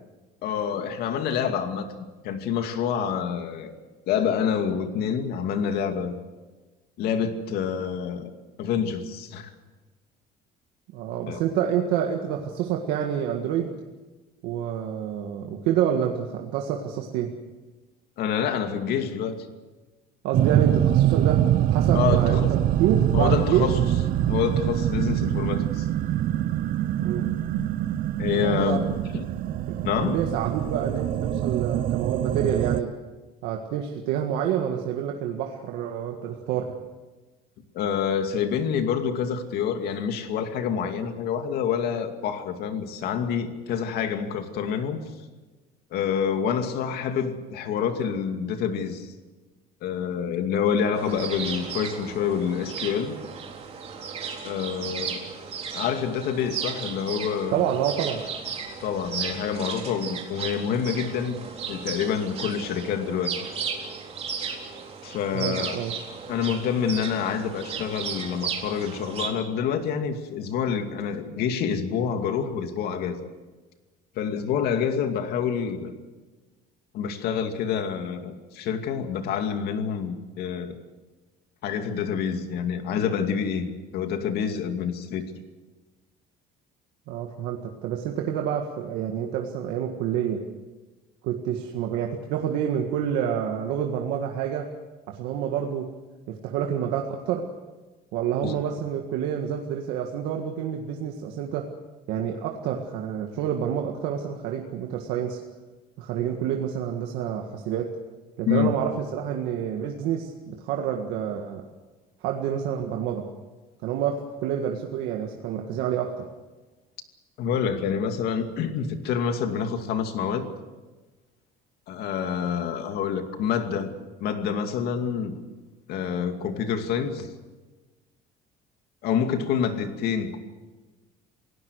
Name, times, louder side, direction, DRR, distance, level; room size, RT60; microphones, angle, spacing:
voice 1, 0.4-1.9 2.2-3.8 4.1-6.1 7.0-8.3 8.6-9.5 11.3-11.4 18.2-19.4 21.9-22.5 23.1-23.9 24.2-25.9 28.2-28.8 29.1-29.3 29.8-30.2 37.7-45.0 45.9-49.1 49.8-53.2 54.4-55.2 55.7-57.6 58.8-61.4 61.7-63.4 65.0-65.8 66.3-73.2 74.2-75.9 76.9-80.8 81.6-85.3 98.4-98.5 108.5-108.7 117.4-120.5 121.9-123.9 124.2-125.4 125.9-127.3 129.0-130.4, left 7 dB, 70° left, 6 dB, 2.5 m, -27 dB
voice 2, 10.9-13.7 14.4-17.3 20.2-23.7 27.0-27.3 28.3-29.0 29.7-32.9 33.4-36.8 57.5-58.2 65.3-65.9 87.1-90.5 91.2-94.7 95.1-95.9 96.3-97.5 98.1-101.7 102.1-105.4 106.0-108.0 108.4-111.7 112.2-113.3 113.8-116.3, right 9 dB, 90° right, 2 dB, 1.9 m, -28 dB
sound 1, 20.3-32.8, right 12 dB, 60° right, 0.9 m, -24 dB
sound 2, 50.9-69.3, right 6 dB, 40° right, 4.1 m, -35 dB
28.5 x 17.5 x 6.6 m, 1.2 s
cardioid pair, 140°, 17 cm